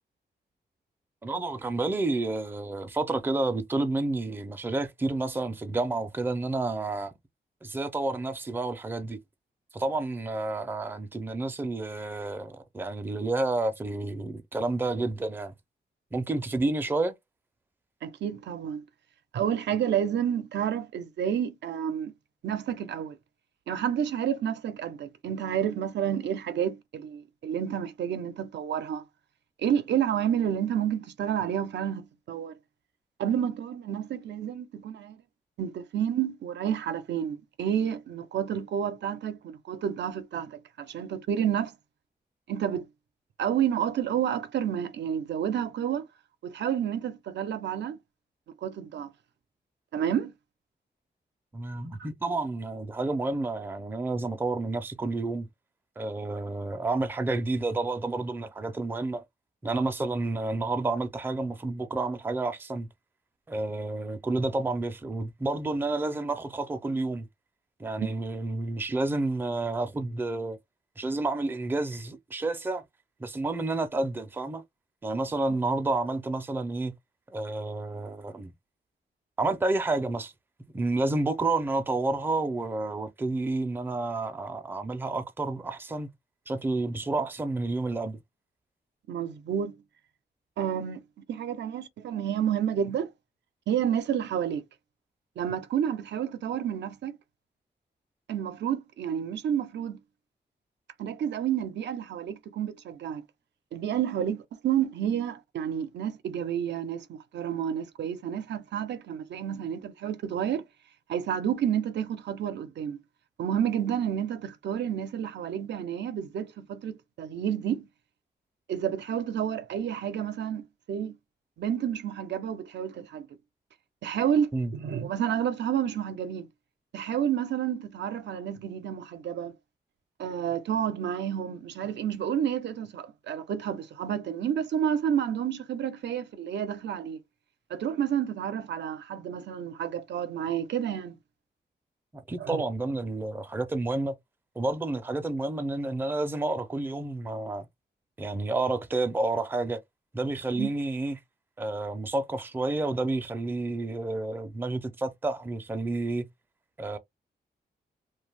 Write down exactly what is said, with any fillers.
رضوى كان بقالي آه، فترة كده بيطلب مني مشاريع كتير مثلا في الجامعة وكده إن أنا إزاي أطور نفسي بقى والحاجات دي. فطبعا آه، أنت من الناس اللي يعني اللي ليها في الكلام ده جدا يعني. ممكن تفيديني شوية؟ أكيد طبعا. أول حاجة لازم تعرف إزاي أم، نفسك الأول. يعني محدش عارف نفسك قدك. أنت عارف مثلا إيه الحاجات ال- اللي أنت محتاج إن أنت تطورها، إيه ال- إيه العوامل اللي أنت ممكن تشتغل عليها وفعلا هتتطور. قبل ما تطور من نفسك لازم تكون عارف أنت فين ورايح على فين، إيه نقاط القوة بتاعتك ونقاط الضعف بتاعتك علشان تطوير النفس. انت بتقوي نقاط القوة اكتر ما يعني تزودها قوة، وتحاول ان انت تتغلب على نقاط الضعف. تمام. تمام، أكيد طبعا دي حاجة مهمة يعني إن أنا لازم أطور من نفسي كل يوم. آه، أعمل حاجة جديدة، ده ده برضه من الحاجات المهمة. إن أنا مثلا النهاردة عملت حاجة المفروض بكرة أعمل حاجة أحسن. آه، كل ده طبعا بيفرق، وبرضه ان انا لازم اخد خطوه كل يوم. يعني م- مش لازم آه، اخد آه، مش لازم اعمل انجاز شاسع، بس المهم ان انا اتقدم، فاهمه؟ يعني مثلا النهارده عملت مثلا ايه؟ آه، عملت اي حاجه مثلا، م- لازم بكره ان انا اطورها و- وابتدي ايه ان انا اعملها اكتر احسن، بشكل بصوره احسن من اليوم اللي قبله. مظبوط. أم، في حاجة تانية شايفة ان هي مهمة جدا، هي الناس اللي حواليك. لما تكون عم بتحاول تطور من نفسك، المفروض يعني مش المفروض ركز قوي ان البيئة اللي حواليك تكون بتشجعك. البيئة اللي حواليك اصلا هي يعني ناس ايجابية، ناس محترمة، ناس كويسة، ناس هتساعدك لما تلاقي مثلا ان انت بتحاول تتغير، هيساعدوك ان انت تاخد خطوة لقدام. فمهم جدا ان انت تختار الناس اللي حواليك بعناية، بالذات في فترة التغيير دي. اذا بتحاول تطور اي حاجة، مثلا سي بنت مش محجبة وبتحاول تتحجب، تحاول، مم. ومثلا اغلب صحابها مش محجبين، تحاول مثلا تتعرف على ناس جديدة محجبة، آه، تقعد معاهم، مش عارف ايه. مش بقول ان هي تقطع صح- علاقتها بصحابها التانيين، بس هما مثلا ما عندهمش خبرة كفاية في اللي هي داخلة عليه، فتروح مثلا تتعرف على حد مثلا محجب تقعد معاه كده يعني. اكيد طبعا ده من الحاجات المهمه. وبرضه من الحاجات المهمه ان ان انا لازم اقرا كل يوم. آه، يعني اقرا كتاب، اقرا حاجه. ده بيخليني ايه؟ آه، مثقف شويه، وده بيخليه آه، دماغي تتفتح، بيخليه ايه؟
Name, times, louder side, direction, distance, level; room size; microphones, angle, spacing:
voice 1, 1.2-7.1 7.6-9.2 9.7-15.5 16.1-17.1 51.5-55.5 56.0-59.2 59.6-62.9 63.5-67.3 67.8-70.6 71.0-72.8 73.2-74.6 75.0-76.9 77.3-78.5 79.4-80.3 80.7-86.1 86.5-88.2 124.5-124.7 142.1-144.1 144.6-147.7 148.2-149.8 150.1-151.2 151.6-156.3 156.8-157.0, right 2 dB, 10° right, 0.4 m, -30 dB
voice 2, 18.0-18.8 19.3-22.1 22.4-23.2 23.7-29.0 29.6-32.5 33.2-35.2 35.6-41.7 42.5-42.9 43.4-46.1 46.4-48.0 48.6-49.1 49.9-50.3 68.0-68.1 89.1-89.8 90.6-91.0 91.3-93.1 93.7-94.6 95.4-97.2 98.3-100.0 101.0-103.2 103.7-110.6 111.1-113.0 113.4-117.9 118.7-121.1 121.6-123.3 124.0-126.5 126.9-129.5 130.2-137.2 137.7-141.2 142.4-142.6 150.6-150.7, right 9 dB, 85° right, 0.5 m, -30 dB
2.5 x 2.2 x 3.3 m
wide cardioid pair, 150°, 18 cm